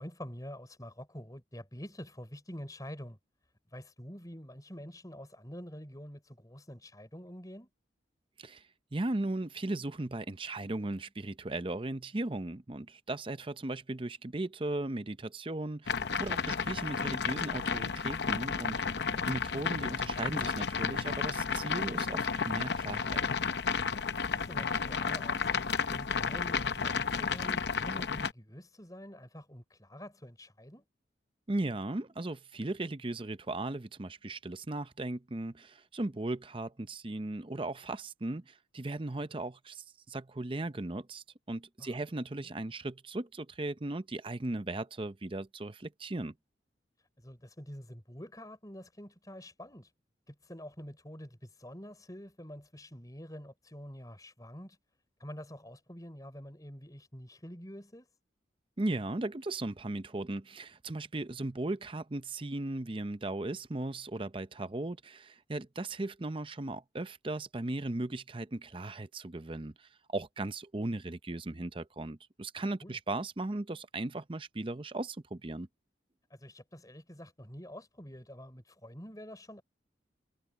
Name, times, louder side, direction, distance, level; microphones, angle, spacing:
voice 1, 0.0-3.2 3.7-7.7 18.9-19.3 24.3-30.8 41.8-42.0 42.4-42.6 47.2-49.9 50.3-54.8 55.2-58.1 72.8-73.0 76.3-79.6, equal, 20° left, 6.0 m, -47 dB
voice 2, 8.9-23.2 31.5-46.3 58.8-75.7, right 2 dB, 30° right, 0.7 m, -37 dB
sound 1, 15.9-28.3, left 5 dB, 60° left, 0.7 m, -32 dB
head